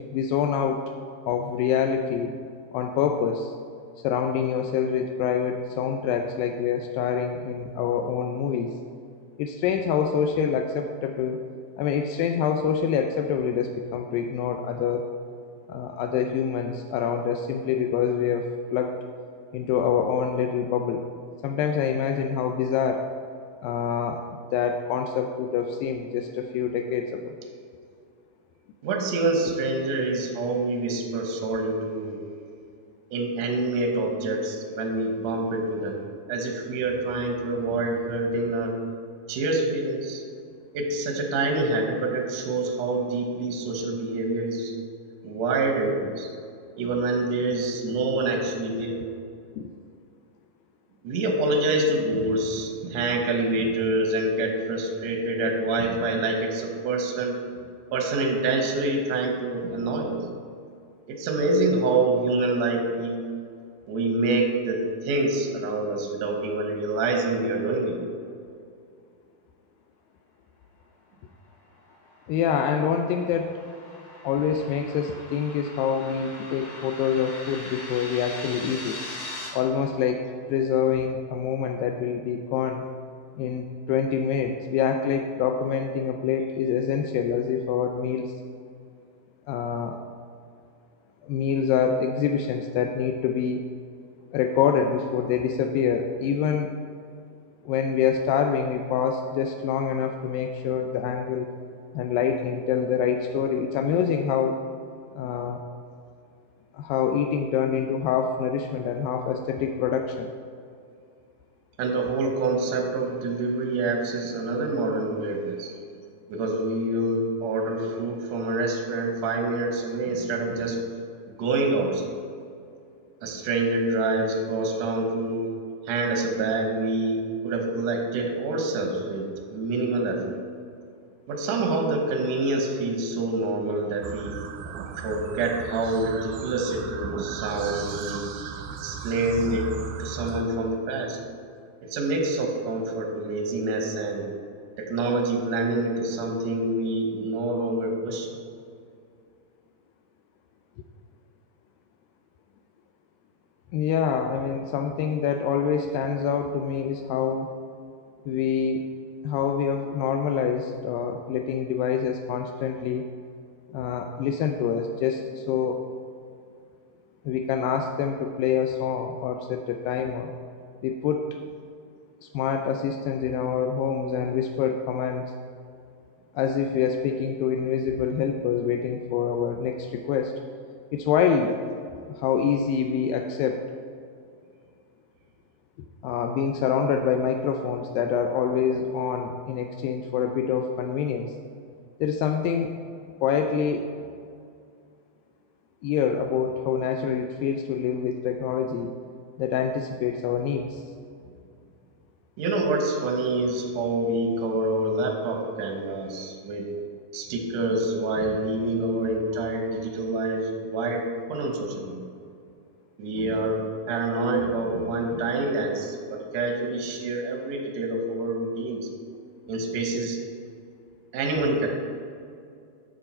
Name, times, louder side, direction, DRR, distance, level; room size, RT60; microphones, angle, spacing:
voice 1, 0.1-0.8 1.3-2.3 2.7-3.5 4.0-8.7 9.4-11.4 11.8-15.0 15.7-19.0 19.5-21.0 21.4-23.0 23.6-24.2 24.5-27.4 49.6-49.7 72.3-73.6 74.2-79.0 79.5-82.8 83.4-88.3 89.5-90.0 91.2-93.6 94.3-96.7 97.7-101.5 101.9-104.6 105.1-105.6 106.7-110.3 153.7-157.5 158.3-158.9 159.2-163.0 163.7-165.8 167.3-170.3 170.8-171.2 172.2-175.2 176.4-180.3 180.9-181.6 182.2-183.6 186.0-191.3 192.0-192.8 193.2-193.9 195.8-198.9 199.4-200.8, left 7 dB, 80° left, 4 dB, 2.1 m, -26 dB
voice 2, 28.8-32.2 33.1-36.0 36.3-38.7 39.3-40.2 40.7-44.7 45.2-46.3 46.8-49.0 51.0-57.4 57.9-60.2 61.1-63.2 63.9-68.0 111.8-115.7 116.3-120.8 121.3-122.1 123.2-125.5 125.9-130.4 131.3-134.4 135.0-138.2 138.8-141.2 141.8-144.3 144.8-148.4 202.4-206.7 207.1-212.0 213.0-218.9 219.5-220.2 221.1-221.7, right 2 dB, 70° right, 2 dB, 1.7 m, -26 dB
sound 1, 71.8-79.5, left 2 dB, 55° left, 3.6 m, -41 dB
sound 2, 134.0-140.4, right 6 dB, 85° right, 2.5 m, -36 dB
8.8 x 7.0 x 4.3 m, 2.4 s
omnidirectional pair, 4.3 m